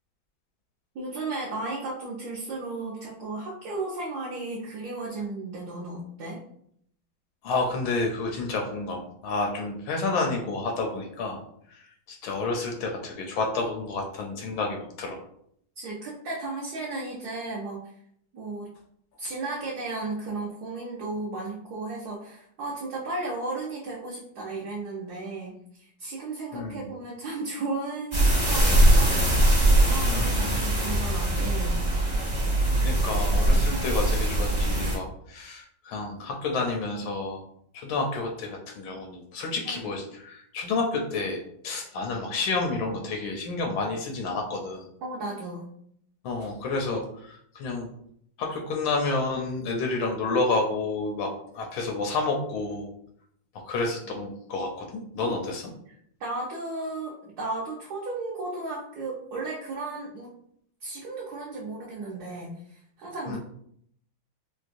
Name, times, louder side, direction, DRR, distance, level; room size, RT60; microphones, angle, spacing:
voice 1, 0.9-6.4 15.8-18.0 18.3-18.7 19.2-29.1 29.8-31.9 33.7-34.0 39.6-39.9 45.0-45.7 54.0-54.1 55.2-55.5 55.9-60.3 60.8-63.4, right 2 dB, 65° right, -4 dB, 1.0 m, -35 dB
voice 2, 7.4-11.4 12.1-15.2 26.5-26.9 30.0-30.6 32.8-37.4 37.7-44.8 46.2-47.9 48.4-52.9 53.7-55.6 63.3-63.4, left 3 dB, 75° left, 2 dB, 1.3 m, -30 dB
sound 1, 28.1-35.0, right 1 dB, 20° right, 0.6 m, -22 dB
4.5 x 2.1 x 2.5 m, 0.68 s
omnidirectional pair, 2.2 m